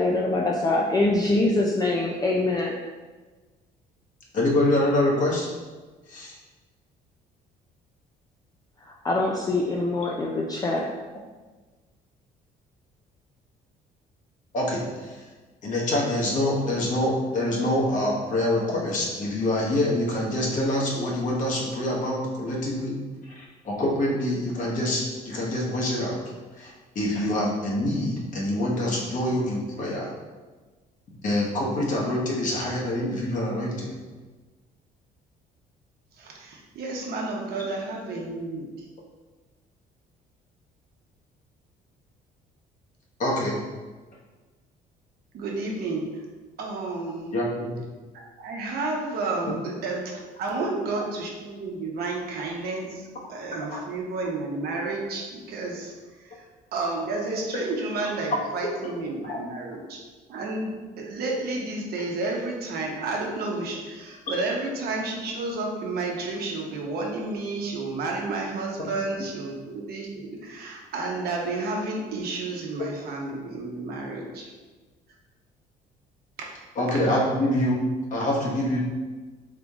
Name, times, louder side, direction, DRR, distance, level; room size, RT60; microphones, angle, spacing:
voice 1, 0.0-2.7 9.0-10.9, left 2 dB, 20° left, -1 dB, 0.4 m, -24 dB
voice 2, 4.3-5.5 6.1-6.3 14.5-15.3 15.6-26.2 26.6-30.1 31.1-33.9 43.2-43.6 47.3-47.7 53.7-53.8 59.3-59.4 68.8-68.9 76.8-77.8 78.1-78.8, left 1 dB, 50° left, -4 dB, 1.2 m, -25 dB
voice 3, 36.2-38.9 45.3-46.1 46.6-47.3 48.1-55.9 56.2-56.4 56.7-60.0 60.3-74.5, right 3 dB, 65° right, -1 dB, 0.9 m, -31 dB
3.7 x 3.4 x 3.6 m, 1.3 s
cardioid pair, 110°, 17 cm